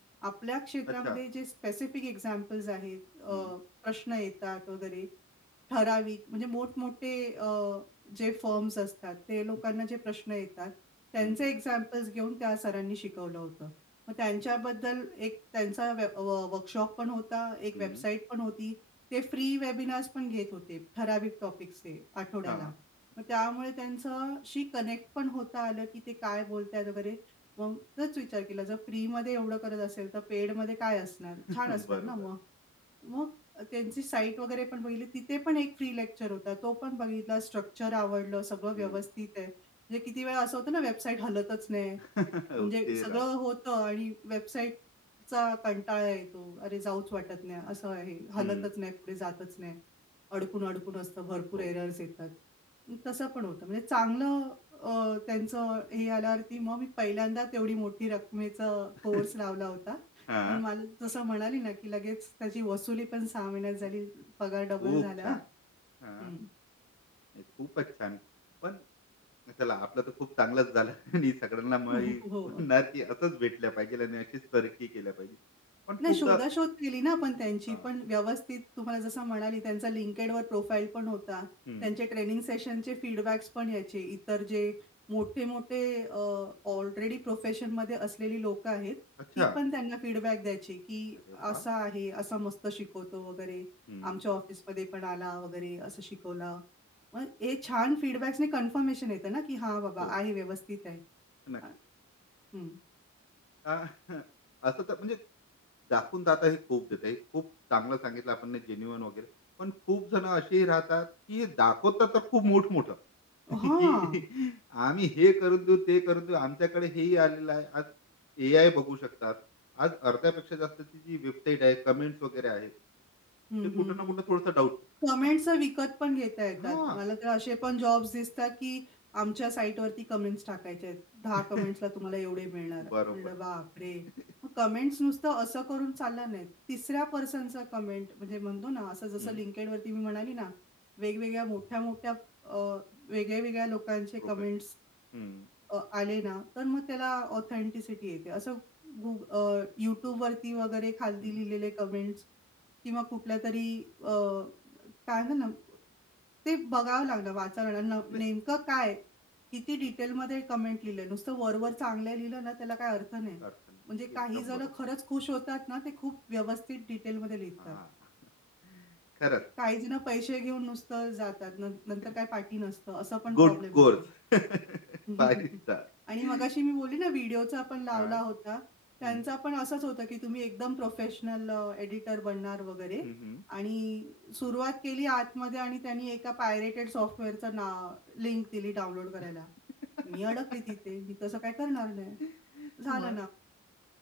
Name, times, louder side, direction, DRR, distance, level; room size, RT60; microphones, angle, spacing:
voice 1, 0.2-5.1 5.7-10.7 11.1-13.7 14.2-18.7 19.1-21.5 21.8-22.7 23.3-25.9 26.2-27.2 27.6-32.4 33.0-33.3 33.5-39.5 39.9-42.0 42.6-44.7 45.3-49.8 50.3-52.3 52.9-54.5 54.8-60.0 60.5-65.4 66.2-66.5 71.9-72.6 76.0-81.5 81.8-84.7 85.1-88.9 89.4-93.6 94.0-96.6 97.1-101.0 101.6-101.7 102.5-102.8 113.5-114.2 123.5-124.2 125.0-128.8 129.1-134.0 134.6-140.5 141.0-142.2 142.4-144.7 145.7-152.1 152.8-154.5 154.8-155.6 156.4-159.0 159.5-163.4 163.9-167.8 169.6-173.9 175.1-175.4 176.1-178.6 179.0-183.0 183.5-189.5 190.0-192.2 192.8-193.3, equal, ahead, -2 dB, 4.2 m, -34 dB
voice 2, 31.5-32.3 38.8-39.0 42.2-43.2 48.4-48.7 51.6-51.7 59.1-59.2 60.3-60.6 64.8-65.4 66.0-66.3 67.6-68.2 68.6-68.8 69.6-70.0 70.4-72.2 72.6-74.2 74.5-75.4 75.9-76.4 77.7-77.8 81.7-81.9 89.4-89.6 91.3-91.6 93.9-94.2 100.0-100.1 101.5-101.6 103.6-104.2 104.6-105.2 105.9-107.4 107.7-109.3 109.6-113.0 113.8-114.0 114.3-117.8 118.4-119.3 119.8-120.7 121.0-122.7 123.8-124.7 126.6-127.0 131.6-131.7 132.9-133.3 139.2-139.4 145.1-145.5 151.2-151.4 158.1-158.2 163.4-163.5 164.3-164.4 167.6-167.9 168.7-168.8 169.2-169.4 173.4-174.0 174.3-175.8 176.2-176.5 177.9-178.2 179.0-179.3 183.0-183.4 192.2-193.2, left 3 dB, 65° left, 6 dB, 1.1 m, -29 dB
16.0 x 7.9 x 3.9 m, 0.31 s
head